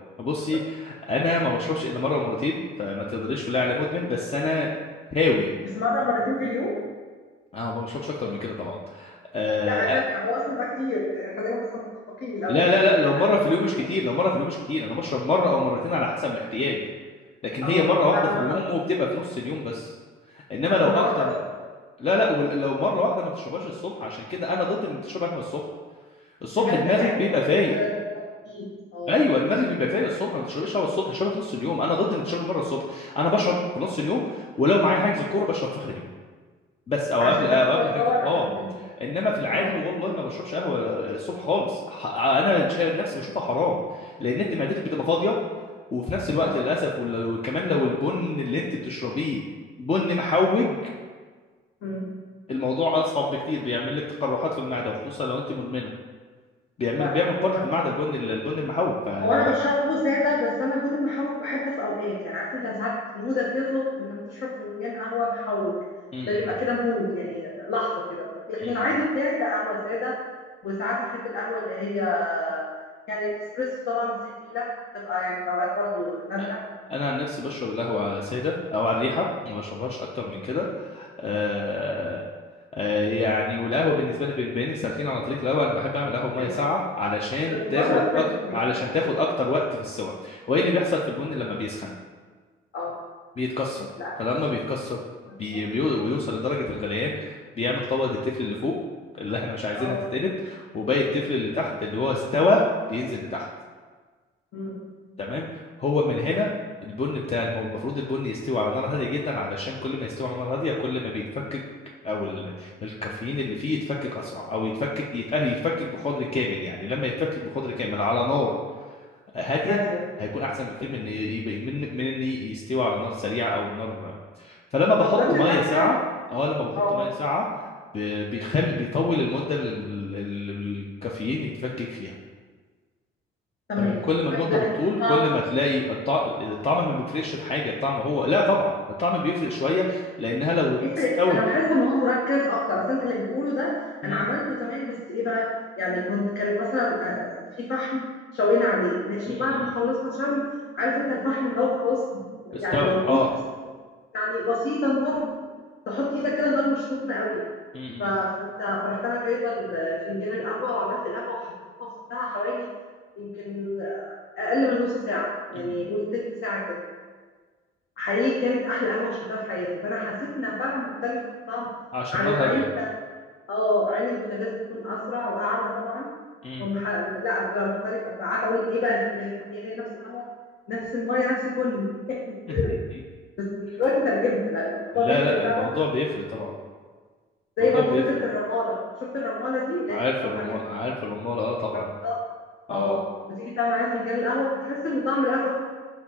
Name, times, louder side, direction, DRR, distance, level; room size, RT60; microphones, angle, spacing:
voice 1, 0.2-4.7 5.1-5.5 7.5-10.0 12.5-16.8 17.5-19.9 20.3-21.3 22.0-25.6 26.4-27.8 29.1-36.1 36.9-38.5 38.8-45.4 45.9-49.4 49.8-50.9 52.5-55.9 56.8-59.5 66.1-66.5 68.6-68.9 76.4-76.5 76.9-82.2 82.8-88.2 88.5-91.9 93.4-93.9 94.2-95.0 95.4-98.7 99.2-103.5 105.2-105.5 105.8-106.5 106.8-111.2 111.5-111.6 112.0-118.5 119.3-119.8 120.2-126.0 126.3-127.7 127.9-132.1 133.8-138.7 139.0-140.8 141.2-141.4 144.0-144.2 149.3-149.4 152.5-153.3 157.7-158.1 171.9-172.6 176.4-176.7 182.7-182.8 185.0-186.6 187.6-188.0 189.9-191.9 192.7-193.0, left 3 dB, 30° left, -1 dB, 0.5 m, -26 dB
voice 2, 5.7-6.9 9.6-11.9 12.2-12.6 17.6-18.6 20.7-21.3 22.1-22.3 26.6-27.1 27.5-27.9 28.5-29.1 29.5-29.6 37.2-38.7 39.5-39.7 46.4-46.5 51.8-52.1 57.0-57.6 59.2-65.7 66.3-70.1 70.6-72.6 73.1-74.7 74.9-76.6 86.4-86.6 87.5-88.8 92.7-92.9 94.0-94.1 99.8-100.1 104.5-104.8 119.7-120.0 125.0-125.9 126.7-127.0 133.7-134.0 134.3-134.7 135.0-135.2 140.8-145.5 145.8-148.0 148.3-150.5 150.7-153.2 154.1-155.3 155.9-157.4 158.0-161.5 161.8-162.7 163.2-166.8 168.0-171.2 171.5-171.7 172.1-172.9 173.5-176.1 176.6-180.3 180.7-182.7 183.4-185.7 187.6-190.0 190.3-190.5 191.7-192.2 192.7-193.0 193.4-195.5, left 2 dB, 60° left, -4 dB, 0.8 m, -27 dB
4.3 x 4.2 x 2.8 m, 1.4 s
cardioid pair, 90°, 20 cm